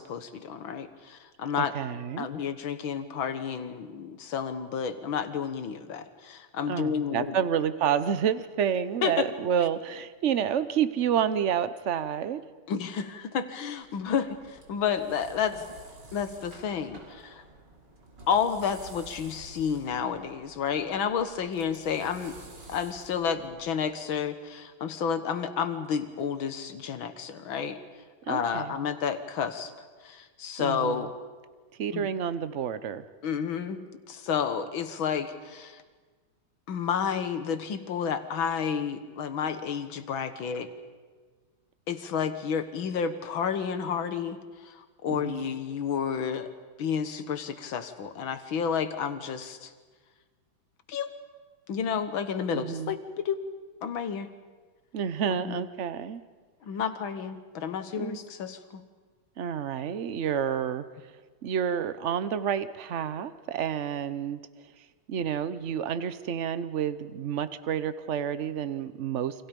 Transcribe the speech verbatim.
supposed to be doing, right? I'm not Okay. out here drinking, partying, selling butt. I'm not doing any of that. I'm I mean, that's a doing really positive thing that will, you know, keep you on the outside. but but that, that's that's the thing. All of that's what you see nowadays, right? And I will sit here and say I'm I'm still a Gen Xer. I'm still at, I'm I'm the oldest Gen Xer, right? Uh, I'm Okay. at that cusp. Mhm. So, Teetering on the border. hmm so it's like my the people that I like my age bracket. It's like you're either partying hardy or you Mhm. you were being super successful, and I feel like I'm just pew, you know, like in the middle, just like Mhm. ba-doop, I'm right here. Um, Okay. I'm not partying, but I'm not super Mm. successful. All right. You're you're on the right path, and you know, you understand with much greater clarity than most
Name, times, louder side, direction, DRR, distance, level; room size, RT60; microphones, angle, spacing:
voice 1, 0.0-1.7 2.2-7.4 9.0-9.3 12.7-15.5 16.1-17.4 18.3-22.4 22.7-27.8 28.3-29.7 30.0-31.1 31.9-32.1 33.2-33.8 34.1-35.8 36.7-40.7 41.9-46.5 46.8-49.7 50.9-51.1 51.7-53.4 53.8-54.3 55.3-55.6 56.6-58.8, left 7 dB, 65° left, 9 dB, 2.1 m, -31 dB
voice 2, 1.6-2.3 6.7-12.4 28.3-28.7 30.6-31.1 31.8-33.0 45.1-45.5 52.5-52.9 54.9-56.2 58.0-58.2 59.4-60.8 61.4-64.4 65.1-69.5, right 8 dB, 70° right, 13 dB, 0.7 m, -29 dB
sound 1, 13.8-24.1, right 2 dB, 50° right, 3.5 m, -51 dB
29.5 x 25.5 x 5.3 m, 1.4 s
omnidirectional pair, 2.4 m